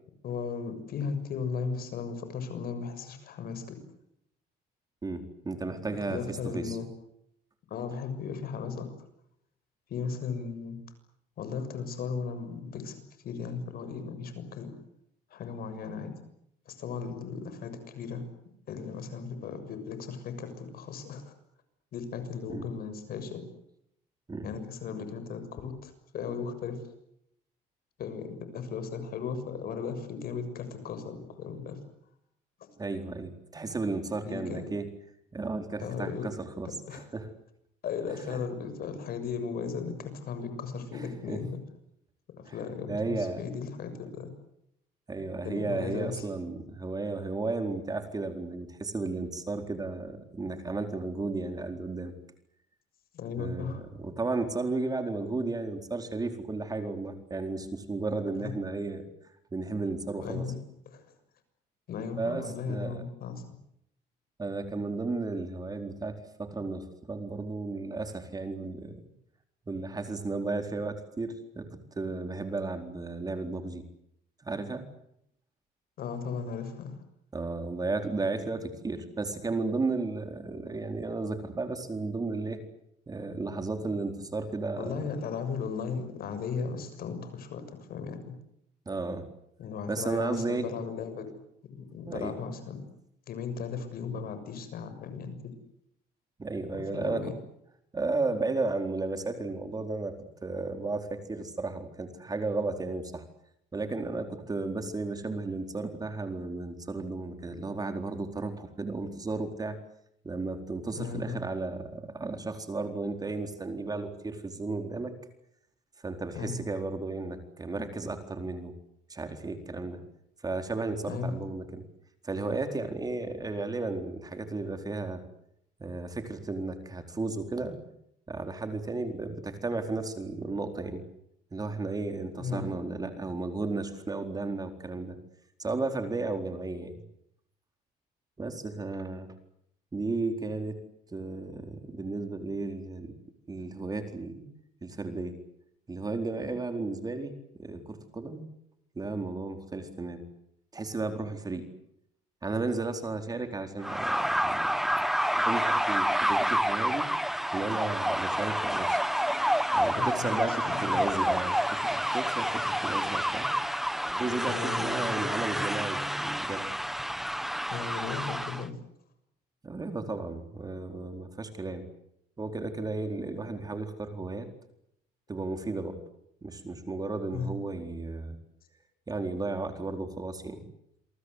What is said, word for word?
هو فيها كتير أونلاين، بس أنا مبفضلش أونلاين، مبحسش في حماس كده. مم. انت محتاجها كده فيس تو فيس. بحب اه بحب يبقى في حماس أكتر. في مثلا، والله أكتر اتصال وأنا بكسب كتير يعني، فاللي هو إيه مفيش ممكن حاجة معينة عادي. بس طبعا الأفات الكبيرة اللي مثلا بيبقى بنكسر فيها كارت بالأخص دي الحاجات اللي ممكن مم. مننساهاش يعني. يعني أنا مم. كسر قبل كده تلات كروت في أول مختلف، فاهم؟ القفلة مثلا حلوة، ف... وأنا بقفل جامد الكارت اتكسر، فاهم القفلة؟ ايوه ايوه، تحس بالانتصار هي كامل كده. اكيد. اه الكارت بتاعك اه اتكسر خلاص. أي لا فعلا بت- الحاجة دي مميزة، إن الكارت فعلا بيتكسر في إيدك اتنين، قفلة لا جامدة. بس هي هي دي الحاجات اللي, ايوه، اللي هي مميزة هي بس. اصلا هوايه هوايه ممتعه في كده، انك بتحس بالانتصار كده، انك عملت مجهود يعني على اللي قدامك. أيوه. آه، وطبعا الانتصار بيجي بعد مجهود، يعني انتصار شريف وكل حاجه والله، يعني مش مش مجرد ان احنا هي بنحب الانتصار وخلاص. أيوه. أيوه بس لا لا آه، خلاص. انا كان من ضمن الهوايات بتاعتي في فتره من الفترات برضو للاسف يعني، واللي واللي حاسس ان انا ضيعت فيها وقت كتير، كنت بحب العب لعبه بابجي. عارفها؟ اه طبعا عارفها. آه، ضيعت ضيعت لي وقت كتير، بس كان من ضمن ال... يعني أنا ذكرتها بس من ضمن الإيه، آه، لحظات الانتصار كده. والله الألعاب الأونلاين عادية، بس لو متاخدش وقتك فاهم يعني. آه يعني وقت بس معين أنا قصدي مثلا بلعب إيه. اللعبة دي، بلعبها أيوه مثلا جيمين تلاتة في اليوم، ما بعديش ساعة فاهم يعني كده. أيوه أيوه، فاللي لا أنا هو كنت إيه. آه بعيدا عن ملابسات الموضوع ده، أنا كنت آه، بقعد فيها كتير الصراحة، وكانت حاجة غلط يعني مش صح. ولكن أنا كنت بس إيه بشبه الانتصار بتاعها ب- بانتصار الدومينو كده، اللي هو بعد برضه ترقب كده وانتظار وبتاع، لما بتنتصر في الآخر أيوه. على على شخص برضه أنت إيه مستنيه بقاله كتير في الزون قدامك، فانت بتحس كده أيوه. برضه ايه انك مركز اكتر منه، مش عارف ايه الكلام ده، فشبه الانتصار بتاع أيوه. الضمنه كده. فالهوايات يعني ايه غالبا الحاجات اللي بيبقى فيها آه، فكره انك هتفوز وكده على حد تاني، ب- بتجتمع في نفس النقطه يعني، اللي هو احنا ايه انتصرنا ولا أمم. لا، او مجهودنا شفناه قدامنا والكلام ده، سواء بقى فرديه او جماعيه يعني. بس ف دي كانت آه، بالنسبة لي ال- الهوايات ال- الفردية. الهوايات الجماعية بقى بالنسبة لي آه، كرة القدم. لا الموضوع مختلف تماما، تحس بقى بروح الفريق. أنا بنزل أصلا أشارك علشان ضمن حاجتين، حاجتين في النادي، إن أنا بشارك مع نفسي. آه، بتكسر بقى فكرة العزلة، بتك- بتكسر فكرة العزلة وبتاع، تنزل بقى تحس بقى العمل الجماعي بجد. أيوه رياضة كده. رياضة طبعا، آه، ما فيهاش كلام. هو كده كده ايه ال- الواحد بيحاول يختار هوايات تبقى مفيدة برضه، مش مش مجرد إن هو أمم. ي... يعني يضيع وقت برضه وخلاص يعني.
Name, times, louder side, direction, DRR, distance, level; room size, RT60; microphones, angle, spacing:
voice 1, 0.2-3.8 6.1-6.9 7.7-8.9 9.9-10.8 11.4-13.0 13.2-14.7 15.3-16.1 16.7-18.2 18.7-21.3 21.9-23.4 24.4-26.8 28.0-31.8 34.2-34.7 35.8-36.3 36.9-37.0 37.8-41.6 42.4-44.3 45.4-46.2 53.1-53.8 58.4-58.5 60.2-60.6 60.8-61.0 61.9-63.4 76.0-77.0 84.8-88.4 89.6-91.4 91.7-92.8 93.3-95.4 96.7-97.3 111.0-111.4 116.3-116.5 121.1-121.5 132.4-132.6 159.9-161.0 164.4-165.3 167.7-168.8 177.3-177.5, left 5 dB, 60° left, 10 dB, 6.9 m, -36 dB
voice 2, 5.0-6.8 22.5-22.7 24.3-24.4 32.8-34.9 35.3-37.3 38.3-38.4 40.9-41.4 42.5-42.6 42.9-43.4 45.1-52.1 53.4-59.0 59.5-60.4 62.2-63.0 64.4-69.0 69.7-73.8 74.4-74.8 77.3-82.6 83.1-85.0 88.9-89.3 89.9-90.7 92.1-92.3 96.4-97.3 97.9-100.2 100.4-103.2 103.7-109.8 110.2-115.2 116.0-118.7 119.1-120.0 120.4-121.8 122.2-125.2 125.8-127.8 128.3-131.0 131.5-135.2 135.6-136.9 138.4-139.3 139.9-140.8 141.1-143.1 143.5-144.5 144.8-145.3 145.9-148.4 149.0-150.2 150.7-151.6 152.4-157.1 157.5-159.0 159.7-163.5 164.2-166.7 169.6-171.8 172.4-174.5 175.3-176.0 176.4-178.4 179.1-180.6, right 3 dB, 20° right, 6 dB, 4.2 m, -34 dB
sound 1, 153.8-168.6, equal, ahead, 1.4 m, -28 dB
28.5 x 23.0 x 8.2 m, 0.75 s
cardioid pair, 110°, 17 cm